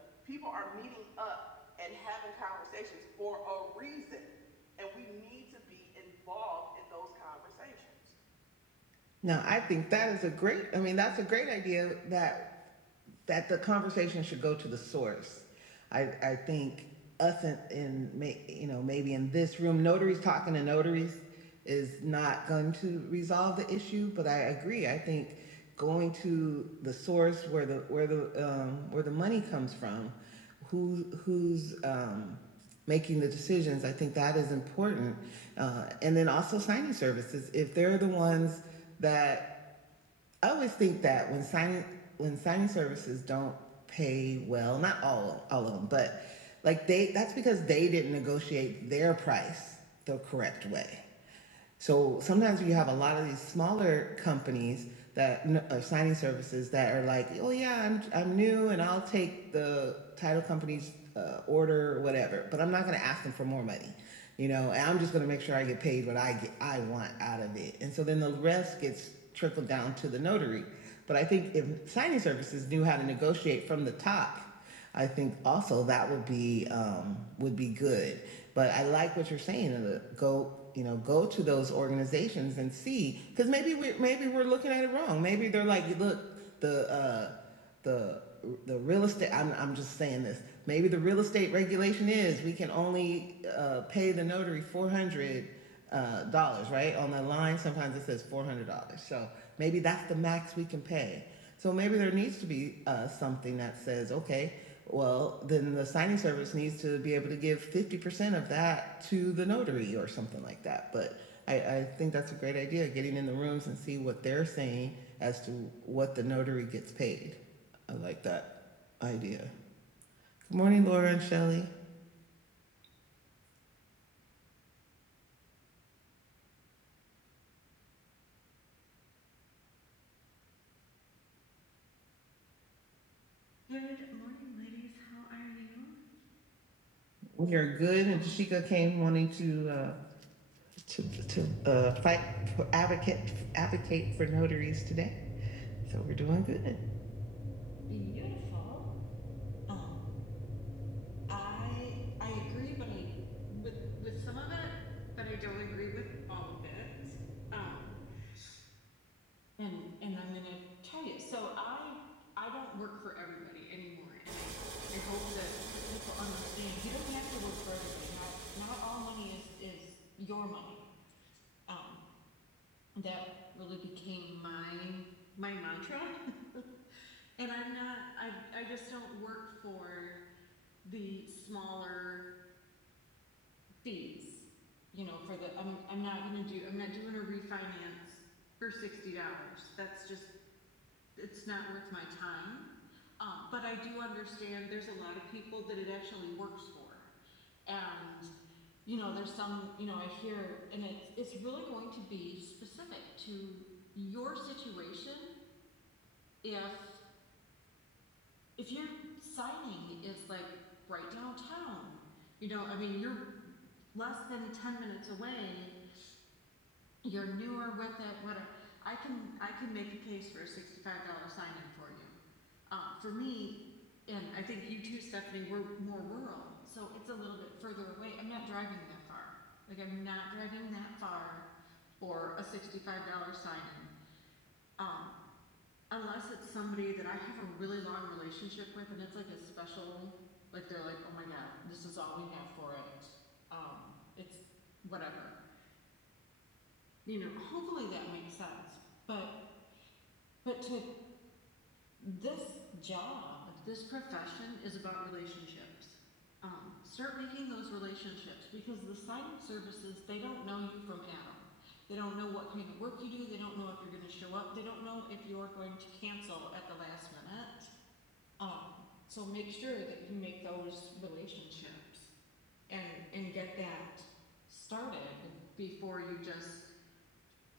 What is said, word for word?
people are meeting up and having conversations for a reason, and we need to be involved in those conversations. Now, I think that is a great, I mean, that's a great idea that that the conversation should go to the source. I, I think us in, in, you know, maybe in this room, notaries talking to notaries is not going to resolve the issue, but I agree. I think going to the source where the where the um, where the money comes from, who who's um, making the decisions, I think that is important. Uh, and then also signing services, if they're the ones that, I always think that when signing when signing services don't pay well, not all all of them, but like they that's because they didn't negotiate their price the correct way. So sometimes you have a lot of these smaller companies that are signing services that are like, oh yeah, I'm, I'm new and I'll take the title company's uh, order or whatever, but I'm not going to ask them for more money, you know, and I'm just going to make sure I get paid what I get, I want out of it. And so then the rest gets trickled down to the notary. But I think if signing services knew how to negotiate from the top, I think also that would be, um, would be good. But I like what you're saying, go, you know, go to those organizations and see, because maybe we maybe we're looking at it wrong. Maybe they're like, look, the uh, the the real estate. I'm I'm just saying this. Maybe the real estate regulation is we can only uh, pay the notary four hundred uh, dollars, right? On the line, sometimes it says four hundred dollars. So maybe that's the max we can pay. So maybe there needs to be uh, something that says, okay, well, then the signing service needs to be able to give fifty percent of that to the notary or something like that. But I, I think that's a great idea, getting in the rooms and see what they're saying as to what the notary gets paid. I like that idea. Good morning, Laura and Shelley. Good morning, ladies. How are you? We are good, and Tashika came wanting to uh, to to uh, fight for advocate advocate for notaries today. So we're doing good. Beautiful. Um, I I agree, but I with with some of it, but I don't agree with all of it. Um, and and I'm gonna tell you. So I I don't work for everybody anymore. And I hope that people understand you don't have to work for everybody. Not not all money is is your money. Um, that really became my my mantra. And I'm not, I, I just don't work for the smaller fees, you know, for the, I'm, I'm not going to do, I'm not doing a refinance for sixty dollars. That's just, it's not worth my time. Um, but I do understand there's a lot of people that it actually works for. And, you know, there's some, you know, I hear, and it's, it's really going to be specific to your situation. If if your signing is like right downtown, you know, I mean, you're less than ten minutes away, you're newer with it, whatever, I can I can make a case for a sixty-five dollar signing for you. Uh, for me, and I think you too, Stephanie, we're more rural, so it's a little bit further away. I'm not driving that far. Like, I'm not driving that far for a sixty-five dollar signing. Um, Unless it's somebody that I have a really long relationship with and it's like a special, like they're like, oh my God, this is all we have for it. Um, it's whatever. You know, hopefully that makes sense. But, but to, this job, this profession is about relationships. Um, start making those relationships, because the signing services, they don't know you from Adam. They don't know what kind of work you do. They don't know if you're going to show up. They don't know if you're going to cancel at the last minute. Um, so make sure that you make those relationships and, and get that started before you just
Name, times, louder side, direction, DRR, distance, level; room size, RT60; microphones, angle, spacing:
voice 1, 0.2-1.4 1.8-4.2 4.8-7.9, right 1 dB, 10° right, 0 dB, 1.7 m, -44 dB
voice 2, 9.2-12.4 13.3-16.7 17.2-32.4 32.9-39.4 40.4-41.8 42.2-43.5 43.9-49.7 50.1-80.5 80.7-87.3 87.8-117.4 117.9-118.4 119.0-119.5 120.5-121.7 137.3-140.0 140.9-145.1 145.4-146.8, right 4 dB, 40° right, 7 dB, 0.4 m, -32 dB
voice 3, 133.7-136.0 138.1-138.5 147.9-148.8 149.7-150.1 151.3-153.1 153.5-154.8 155.2-157.2 157.5-158.6 159.6-162.0 162.4-164.5 164.9-170.7 171.2-171.4 171.7-172.1 172.9-173.2 173.5-175.1 175.4-180.5 180.8-182.3 183.8-184.4 184.9-188.2 188.6-190.3 191.2-203.6 203.9-205.4 206.4-207.0 208.6-210.5 210.9-213.5 213.9-216.1 217.0-223.5 224.1-229.3 229.7-234.3 234.8-235.1 235.9-240.1 240.5-243.2 243.5-244.4 244.8-245.7 247.1-248.8 249.1-249.3 249.7-249.9 250.4-250.9 252.0-256.0 256.4-267.7 268.4-268.7 269.1-272.1 272.7-274.1 274.5-276.7, left 2 dB, 55° left, -1 dB, 1.2 m, -45 dB
sound 1, 141.0-158.2, equal, 5° left, 1.5 m, -41 dB
sound 2, 164.3-169.8, right 3 dB, 65° right, 2.7 m, -45 dB
17.5 x 13.0 x 3.3 m, 1.3 s
head